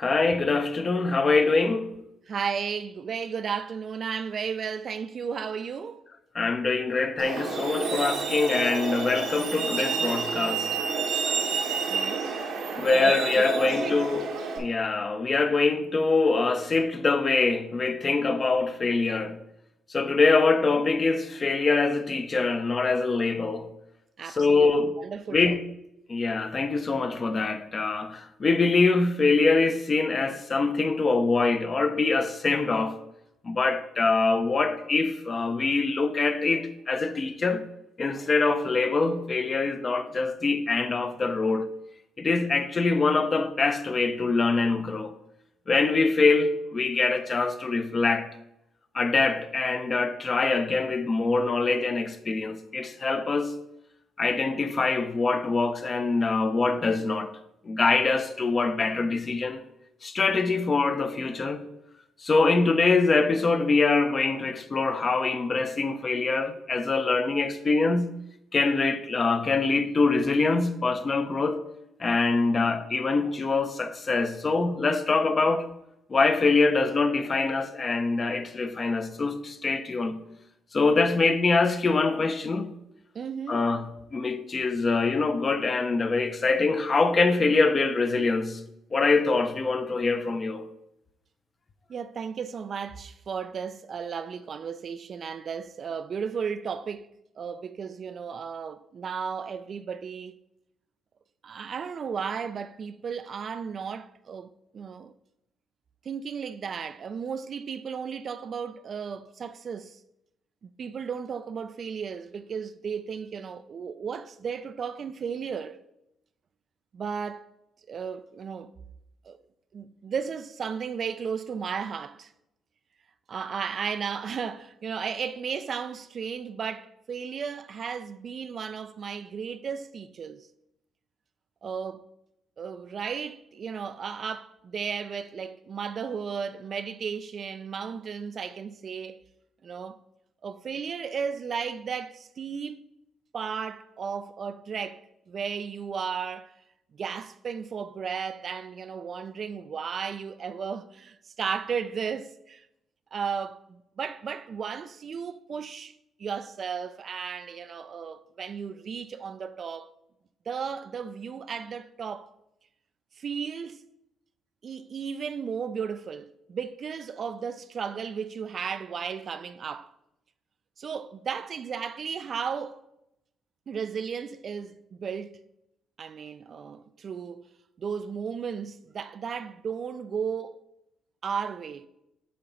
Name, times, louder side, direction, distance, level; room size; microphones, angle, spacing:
voice 1, 0.0-1.9 6.3-10.7 12.8-14.3 14.6-19.4 19.9-23.7 24.4-24.9 25.3-25.6 26.1-33.0 33.4-37.6 38.0-41.7 42.2-45.1 45.7-48.3 48.9-53.6 54.2-57.3 57.7-59.6 60.0-61.6 62.2-68.1 68.5-71.6 72.0-75.7 76.1-80.1 80.7-82.7 83.5-83.9 84.1-88.6 88.9-90.6, left 3 dB, 35° left, 0.7 m, -24 dB
voice 2, 2.3-6.1 11.9-12.4 12.9-14.0 24.2-25.6 83.1-83.7 91.9-97.1 97.4-100.3 101.4-104.5 104.7-105.1 106.0-110.0 110.8-115.8 116.9-117.5 117.9-118.7 119.2-119.4 119.7-122.3 123.3-130.5 131.6-132.1 132.6-139.2 139.6-140.0 140.4-142.8 143.3-146.5 146.9-152.7 153.1-159.9 160.5-162.3 163.2-163.8 164.6-169.9 170.8-172.8 173.7-175.4 176.0-177.4 177.8-180.6 181.2-181.9, right 6 dB, 50° right, 0.3 m, -34 dB
Truck, 7.2-14.6, right 5 dB, 80° right, 1.2 m, -29 dB
8.4 x 2.9 x 5.3 m
cardioid pair, 90°, 0 cm